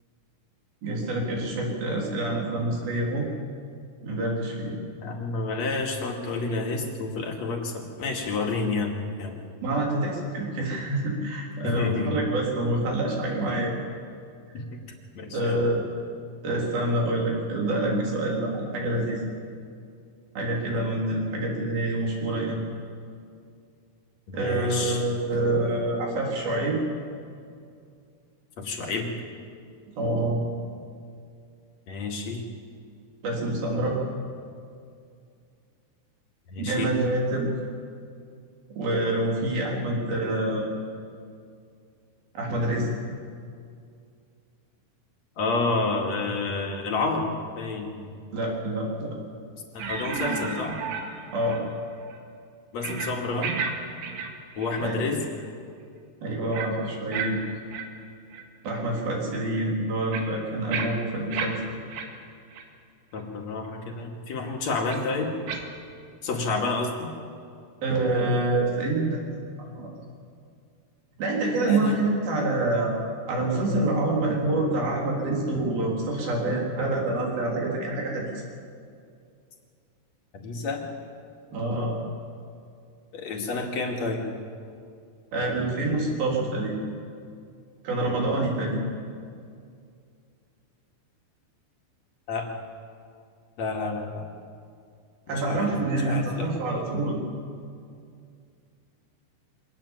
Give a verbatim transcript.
جهزت لك يا باشا شوية أسئلة عن أفلام مصرية أهو، ندردش فيها. يا عم بلاش تقعد تقولي جهزت وفي الآخر بكسب. ماشي وريني، يلا يلا. ما أنت تكسب كده كده. أنا بتفرج بس ما بتعلقش حاجة معايا. ماشي يلا. أه استنى أقول لك، أبدأ لك بسؤال على حاجة لذيذة، حاجة كده من الحاجات اللي هي مشهورة يعني. ماشي. أه عفاف شعيب. طب شعيب. أه ماشي. باسم سمرة. ماشي. جمال راتب. و- وفي أحمد أه أحمد رزق. آه, آه العار باين. لا لا لا. استنى، ده مسلسل صح؟ أه باسم سمرة وأحمد أيوه رزق. أيوه وعفاف شعيب وأحمد فؤاد سليم اللي هو اللي كان أبوه في المسلسل. طب بالراحة كده، في محمود شعبان طيب. مصطفى شعبان قصدي. أه تلاقيني لا لا لا انت كده دماغك تاني. راحت على على مسلسل العار بقى اللي هو بتاع احمد رزق ومصطفى شعبان. لا لا ده انا قصدي على حاجه تانية، حاجه حديثه. حديثة. اه إيه، سنة كام طيب؟ آه، ألفين وستاشر تقريبا، كان رمضاني تقريبا. لا لا لا لا لا. مش عارف، هتعرفه مش يعني، عارف لا. هتعرفه على طول.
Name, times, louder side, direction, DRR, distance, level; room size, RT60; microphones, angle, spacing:
voice 1, 0.8-3.3 4.0-4.8 9.6-13.8 15.3-15.8 16.4-19.3 20.4-22.6 24.3-26.8 30.0-30.4 33.2-34.0 36.6-37.5 38.8-40.7 42.4-42.9 48.3-49.2 51.3-51.6 54.8-55.0 56.2-57.4 58.6-61.7 67.8-69.2 69.6-70.0 71.2-72.9 73.3-78.4 81.5-82.0 85.3-86.8 87.8-88.9 95.3-97.2, right 2 dB, 60° right, -1 dB, 5.4 m, -26 dB
voice 2, 5.0-8.9 9.2-9.3 11.6-12.1 14.7-14.8 15.1-15.6 24.3-25.0 28.6-29.1 31.9-32.4 36.5-36.9 45.4-48.1 49.7-50.8 52.7-53.5 54.5-55.2 63.1-65.3 66.2-67.1 71.7-71.9 80.3-80.9 83.1-84.3 92.3-92.5 93.6-94.2 95.3-95.7 96.0-96.5, left 3 dB, 45° left, 1 dB, 3.1 m, -29 dB
sound 1, 49.8-51.7 52.0-52.2 52.8-53.2 53.4-53.7 54.0-54.9 55.2-55.4 56.5-56.7 57.1-57.3 57.7-57.9 58.3-58.4 59.0-59.1 59.5-61.5 61.9-62.1 62.5-62.6 63.2-63.3 64.9-65.0 65.5-65.6, right 6 dB, 85° right, 4.0 m, -32 dB
24.0 x 18.0 x 7.3 m, 2.3 s
omnidirectional pair, 4.8 m